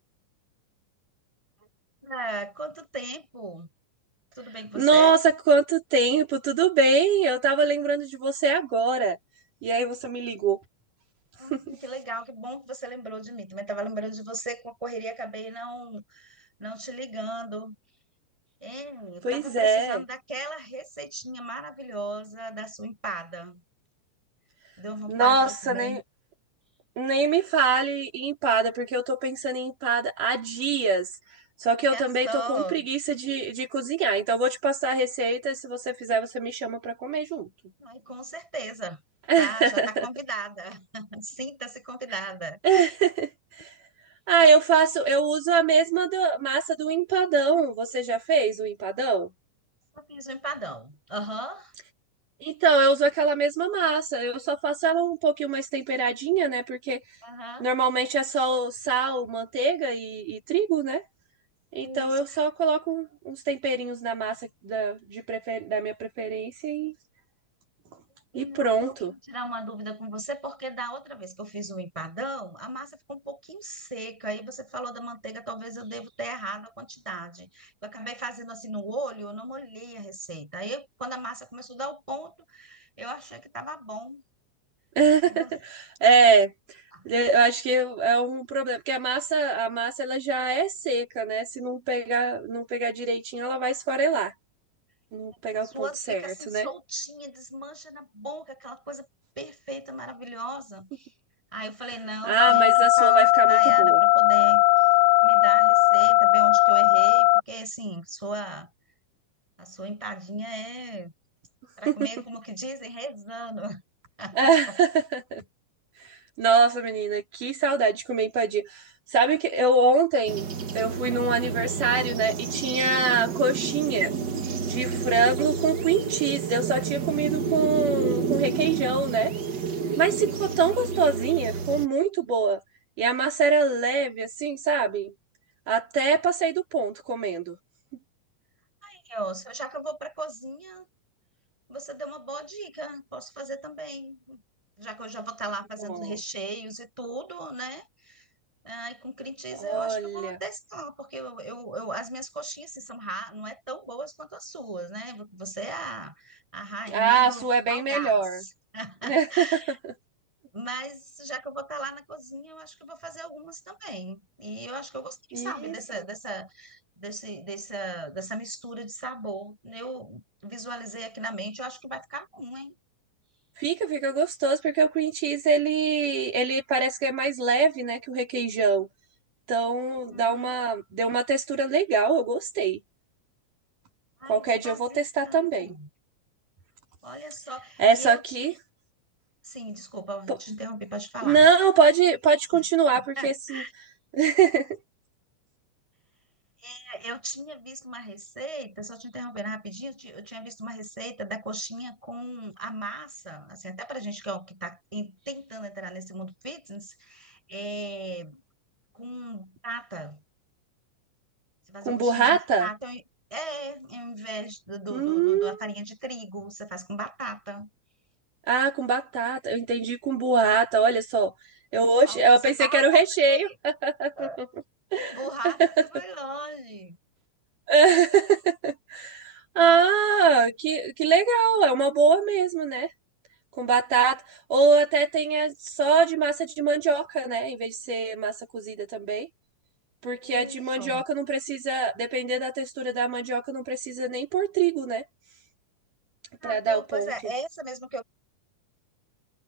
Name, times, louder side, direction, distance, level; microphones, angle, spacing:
voice 1, 2.0-3.7 4.3-5.2 11.4-17.8 18.6-23.6 24.8-26.0 31.8-32.9 37.8-39.0 39.4-42.9 49.9-51.7 57.2-57.7 61.8-62.4 68.3-84.2 85.2-85.5 86.9-87.3 95.5-99.1 99.4-101.1 101.5-104.9 105.2-108.7 109.6-111.1 111.8-113.8 114.2-114.8 130.7-130.8 138.8-140.9 141.7-144.4 144.8-148.2 148.6-158.5 158.7-159.8 160.5-172.8 180.0-180.6 184.2-185.9 187.0-188.5 189.4-191.5 192.5-192.6 192.9-193.7 196.6-208.4 208.9-210.2 211.7-213.0 213.3-217.7 222.0-223.5 224.2-224.4 225.1-227.0 240.2-241.0 246.4-248.0, right 2 dB, 10° right, 5.6 m, -37 dB
voice 2, 4.7-9.2 9.6-10.6 19.2-20.0 25.1-26.0 27.0-31.1 31.6-37.5 39.3-40.1 42.6-43.3 44.3-49.3 52.4-57.0 57.6-61.0 61.7-64.4 64.6-66.9 68.3-69.1 85.0-86.5 87.1-94.3 95.1-96.7 102.3-104.0 111.9-112.0 114.4-115.4 116.4-118.8 119.1-120.5 120.7-124.1 124.6-129.3 130.0-132.6 133.0-135.1 135.7-137.6 145.9-146.0 149.7-150.4 156.9-158.4 159.0-159.9 165.3-165.7 173.6-178.9 179.5-182.8 184.3-185.7 187.8-188.5 190.3-190.4 191.2-193.6 194.1-194.8 211.9-212.7 214.9-215.6 218.5-221.3 221.7-224.5 224.9-225.7 227.7-232.9 233.6-239.3 240.0-245.0 246.4-247.1, right 5 dB, 80° right, 4.8 m, -23 dB
sound 1, 102.4-107.4, left 21 dB, 85° left, 1.6 m, -18 dB
sound 2, 120.3-131.9, right 5 dB, 50° right, 1.3 m, -30 dB
omnidirectional pair, 3.7 m